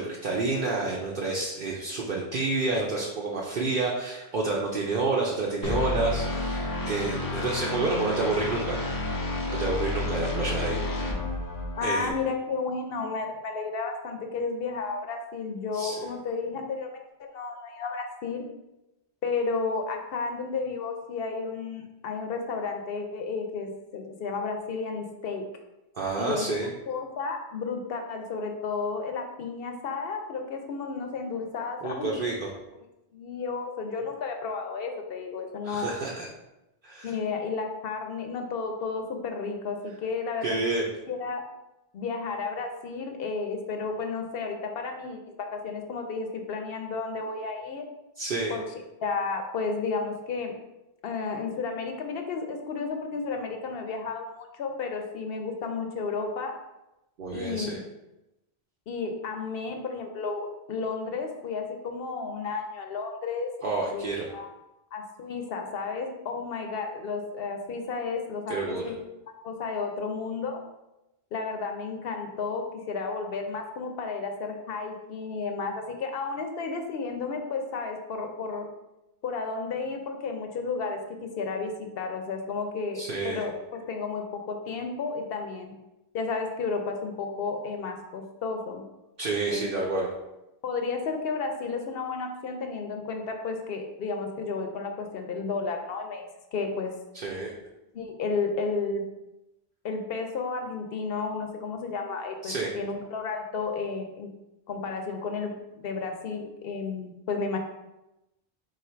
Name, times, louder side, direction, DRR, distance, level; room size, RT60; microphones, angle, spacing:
voice 1, 0.0-8.8 9.6-10.8 11.8-12.1 15.7-16.0 25.9-26.7 31.8-32.5 35.6-36.3 36.8-37.1 40.4-40.8 48.2-48.6 57.2-57.8 63.6-64.3 68.5-68.8 82.9-83.4 89.2-90.1 97.1-97.5 102.4-102.7, right 3 dB, 60° right, -3 dB, 0.7 m, -29 dB
sound 1, 5.6-12.1, left 2 dB, 35° left, 0.3 m, -30 dB
voice 2, 11.8-18.5 19.2-25.5 26.2-32.2 33.1-35.9 37.0-40.8 41.1-41.4 41.9-47.8 48.5-48.6 49.0-50.5 51.0-56.6 57.3-57.8 58.9-63.5 63.9-64.5 64.9-69.0 69.4-70.6 71.3-78.7 79.2-81.0 81.4-85.8 86.1-88.8 89.5-90.0 90.6-96.2 96.5-96.9 97.9-99.0 99.8-104.3 104.7-107.6, left 4 dB, 70° left, 4 dB, 0.8 m, -32 dB
3.9 x 2.4 x 4.3 m, 0.94 s
omnidirectional pair, 1.0 m